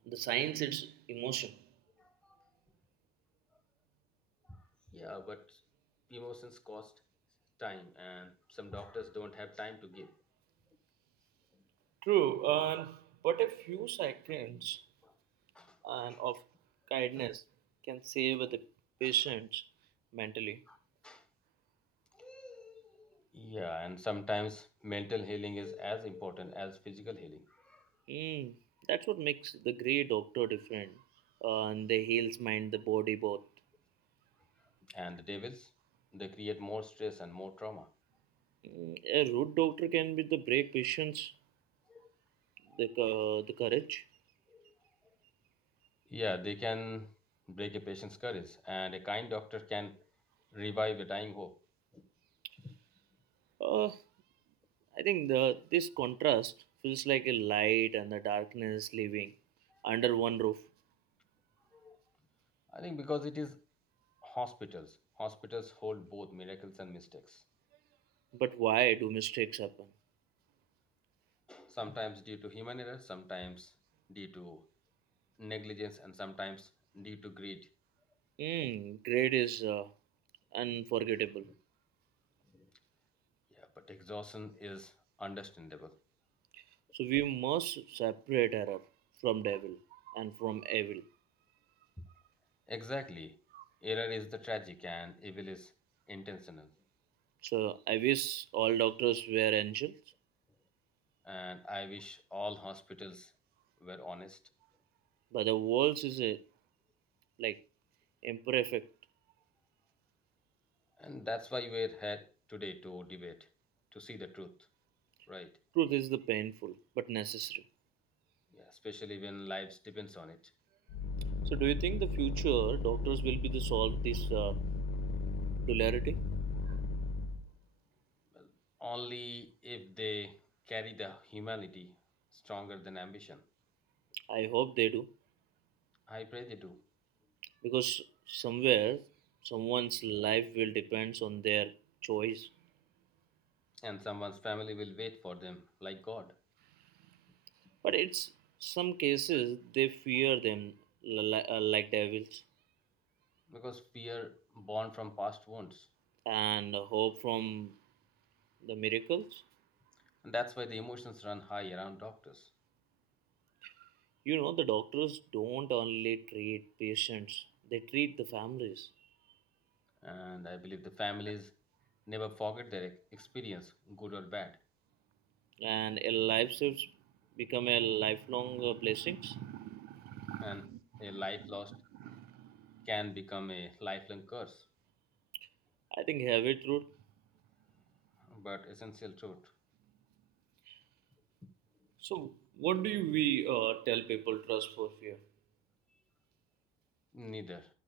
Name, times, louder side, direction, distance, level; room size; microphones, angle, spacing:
voice 1, 0.1-1.6 12.0-14.8 15.8-16.4 16.9-17.4 17.9-18.6 19.0-19.6 20.1-20.6 28.1-28.5 28.9-30.9 31.4-33.4 38.6-41.3 42.8-44.0 53.6-54.0 54.9-56.5 56.8-59.3 59.8-60.6 68.3-69.9 78.4-79.9 80.5-81.4 86.9-88.8 89.2-89.8 90.1-91.0 93.5-93.6 97.4-99.9 105.3-106.4 107.4-107.6 108.2-108.8 115.7-117.6 121.5-124.5 125.7-126.2 134.3-135.1 137.6-139.0 139.4-141.7 142.0-142.5 147.8-148.3 148.6-150.7 151.0-152.4 156.3-157.7 158.6-159.4 163.6-163.7 164.3-168.9 175.6-176.9 177.4-180.8 181.1-181.2 182.0-182.6 185.9-186.8 190.7-190.8 192.0-195.2, right 13 dB, 60° right, 0.6 m, -33 dB
voice 2, 4.9-5.6 6.1-6.9 7.6-10.1 14.5-14.7 15.5-15.8 16.1-16.2 17.1-17.3 19.0-19.1 20.7-20.8 21.0-21.2 22.1-27.8 34.9-35.7 36.1-37.9 41.9-42.0 44.5-44.7 46.1-47.1 47.5-50.0 50.5-51.6 51.9-52.0 52.6-52.7 61.7-62.0 62.7-63.6 64.2-67.4 71.5-73.7 74.1-74.6 75.4-76.7 76.9-77.7 80.6-80.8 82.5-82.6 83.5-84.9 85.2-86.0 92.7-93.3 93.8-95.7 96.1-96.7 101.2-103.3 103.8-104.4 111.0-113.5 113.9-114.5 115.3-115.5 118.5-120.4 128.3-128.5 128.8-131.9 132.3-133.4 136.1-136.8 143.8-146.3 153.5-155.9 160.2-162.5 170.0-171.5 172.1-174.6 180.4-180.6 181.0-181.7 182.9-184.6 188.3-189.4 197.1-197.7, left 2 dB, 5° left, 0.9 m, -42 dB
sound 1, 120.9-127.5, left 3 dB, 90° left, 1.0 m, -35 dB
11.5 x 11.5 x 2.2 m
cardioid pair, 155°, 18 cm